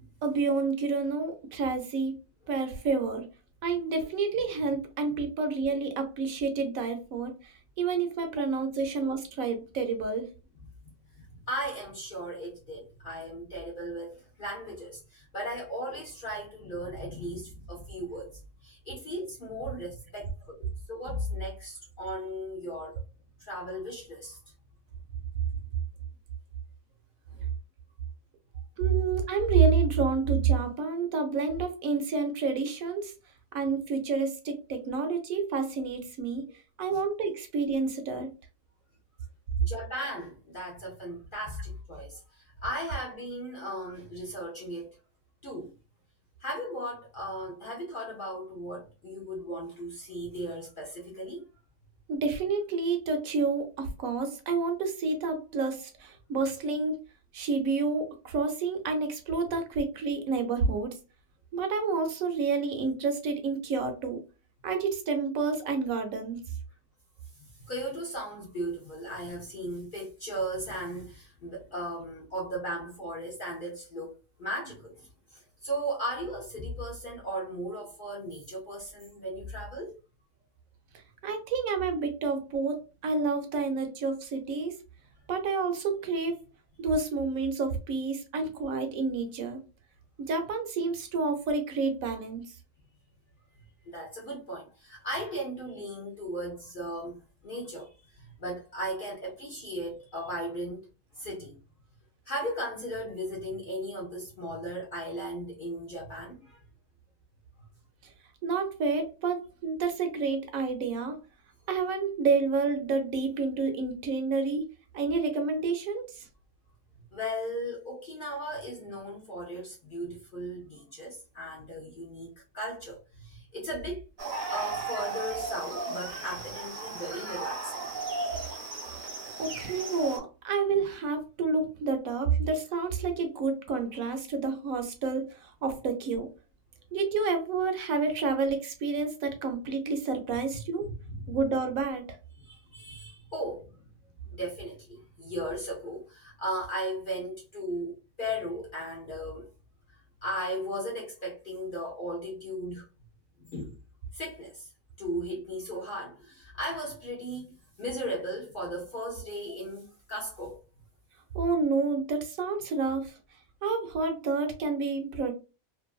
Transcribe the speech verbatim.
A Beyond Girano Tracy Perfevor. I definitely helped and people really appreciated the effort, even if my pronunciation was tri- terrible. I am sure it did. I am terrible with languages, but I always try to learn at least a few words. It feels more respectful. So, what's next on your travel wish list? Mm, I'm really drawn to Japan. The blend of ancient traditions and futuristic technology fascinates me. I want to experience that. Japan, that's a fantastic choice. I have been um, researching it too. Have you what? Uh, have you thought about what you would want to see there specifically? Definitely Tokyo, of course. I want to see the plus bustling Shibuya crossing and explore the quirky neighborhoods. But I'm also really interested in Kyoto and its temples and gardens. Kyoto sounds beautiful. I have seen pictures and um, of the bamboo forest, and it's look magical. So, are you a city person or more of a nature person when you travel? I think I'm a bit of both. I love the energy of cities, but I also crave those moments of peace and quiet in nature. Japan seems to offer a great balance. That's a good point. I tend to lean towards um, nature, but I can appreciate a vibrant city. Have you considered visiting any of the smaller island in Japan? Not bad, but that's a great idea. I haven't delved the deep into itinerary. Any recommendations? Well, Okinawa is known for its beautiful beaches and a unique culture. It's a bit uh, further south, but apparently very relaxing. Okinawa. I will have to look that up. That sounds like a good contrast to the hostel of Tokyo. Did you ever have a travel experience that completely surprised you, good or bad? Oh, definitely. Years ago, uh, I went to Peru and um, I wasn't expecting the altitude sickness to hit me so hard. I was pretty miserable for the first day in Cusco. Oh no, that sounds rough. I've heard that can be brutal.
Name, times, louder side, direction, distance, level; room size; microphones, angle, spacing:
voice 1, 0.2-2.2 2.5-3.2 3.6-10.3 28.8-33.1 33.5-36.5 36.8-38.3 52.1-57.0 57.3-61.0 61.5-64.2 64.6-66.4 81.2-84.8 85.3-86.4 86.8-89.6 90.2-92.4 108.4-111.2 111.7-116.3 129.4-136.3 136.9-140.9 141.3-142.1 161.3-163.1 163.6-165.3, right 4 dB, 75° right, 1.1 m, -29 dB
voice 2, 11.1-23.0 23.4-24.4 27.3-27.5 36.9-37.0 39.6-45.0 45.4-45.7 46.4-51.5 67.4-79.9 93.6-100.9 101.1-101.6 102.3-106.6 117.1-124.0 124.5-127.9 140.8-141.4 142.4-143.8 144.3-149.5 150.2-152.9 153.4-153.8 154.1-154.7 155.0-160.6, equal, 55° left, 0.6 m, -37 dB
sound 1, 124.2-130.2, right 3 dB, 50° right, 0.6 m, -36 dB
2.6 x 2.5 x 2.3 m
omnidirectional pair, 1.5 m